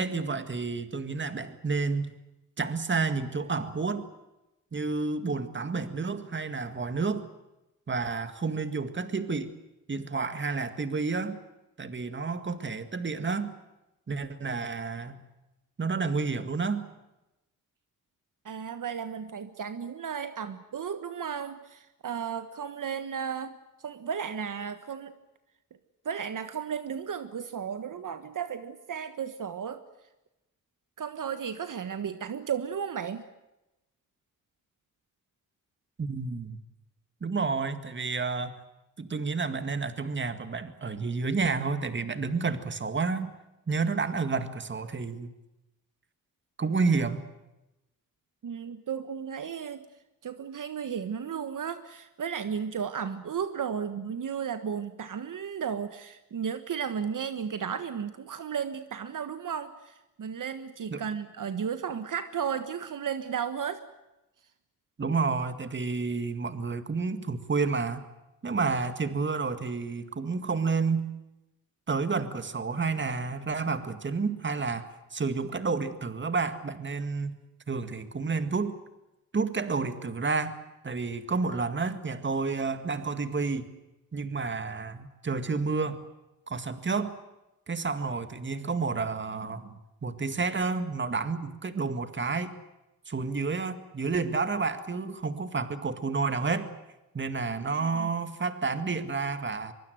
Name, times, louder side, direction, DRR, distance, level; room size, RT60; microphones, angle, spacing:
voice 1, 0.0-2.1 2.6-4.1 4.7-7.2 7.9-9.5 9.9-11.4 11.8-13.5 14.1-15.2 15.8-16.9 36.0-36.6 37.2-38.6 39.0-43.3 43.7-45.3 46.6-47.3 60.9-61.0 65.0-68.1 68.4-71.1 71.9-77.4 77.7-78.8 79.3-80.6 80.8-83.7 84.1-86.0 86.5-87.1 87.7-92.5 93.1-96.7 97.1-99.7, right 4 dB, 30° right, 10 dB, 2.0 m, -30 dB
voice 2, 18.4-25.1 26.0-29.8 31.0-33.2 48.4-49.8 50.2-63.8 97.5-98.1, right 7 dB, 60° right, 10 dB, 1.4 m, -34 dB
23.5 x 23.5 x 8.0 m, 0.96 s
wide cardioid pair, 145°, 35 cm